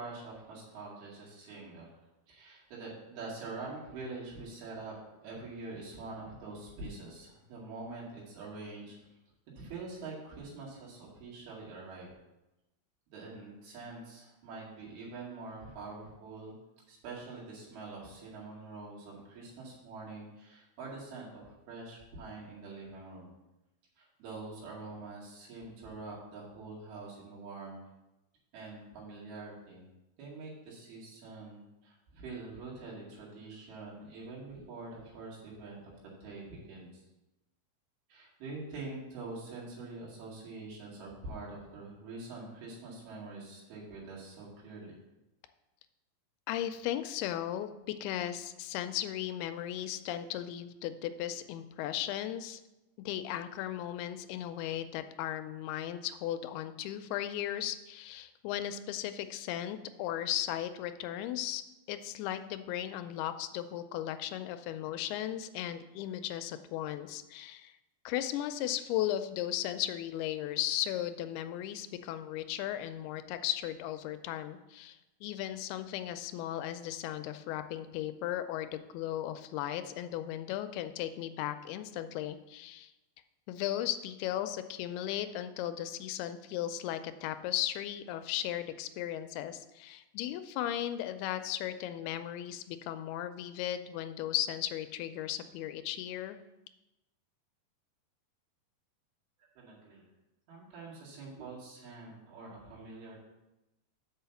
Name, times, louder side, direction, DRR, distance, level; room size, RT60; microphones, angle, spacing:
voice 1, 0.0-1.9 2.3-9.0 9.6-12.1 13.1-16.5 16.9-23.3 24.0-27.8 28.5-29.9 30.2-37.0 38.1-45.0 99.6-100.0 100.5-103.2, right 3 dB, 75° right, -5 dB, 4.1 m, -45 dB
voice 2, 46.5-52.6 53.0-61.6 61.9-67.7 68.1-82.9 83.5-96.4, left 12 dB, 85° left, 10 dB, 2.5 m, -36 dB
6.4 x 5.6 x 7.0 m, 0.98 s
omnidirectional pair, 4.4 m